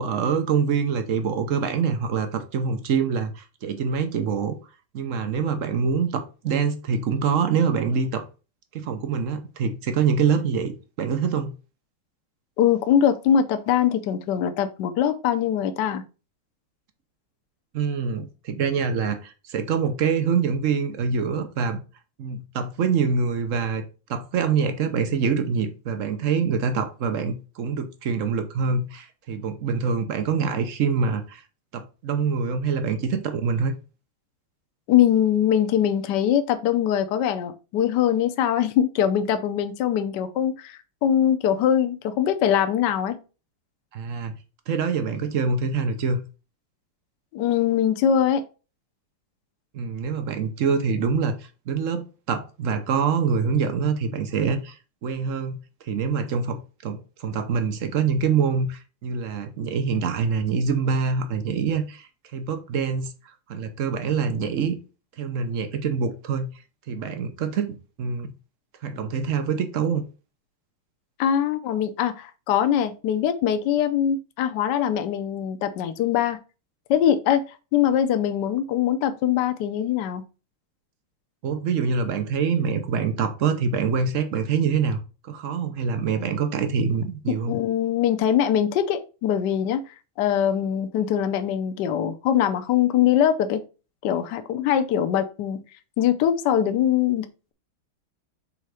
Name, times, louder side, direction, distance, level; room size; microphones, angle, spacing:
voice 1, 0.0-4.5 4.9-8.2 8.7-10.7 11.0-11.5 17.7-21.8 22.2-23.8 24.1-31.4 31.7-33.8 43.9-44.4 44.7-46.2 49.7-55.6 55.8-63.1 63.5-64.8 65.2-66.5 66.9-68.3 68.8-70.0 81.4-87.6, right 5 dB, 60° right, 0.8 m, -25 dB
voice 2, 12.6-16.0 34.9-43.2 47.3-48.4 71.2-76.4 76.9-80.2 87.3-89.8 90.2-93.6 94.0-95.6 96.0-97.5, left 9 dB, 65° left, 1.2 m, -22 dB
5.7 x 3.9 x 4.8 m
omnidirectional pair, 2.4 m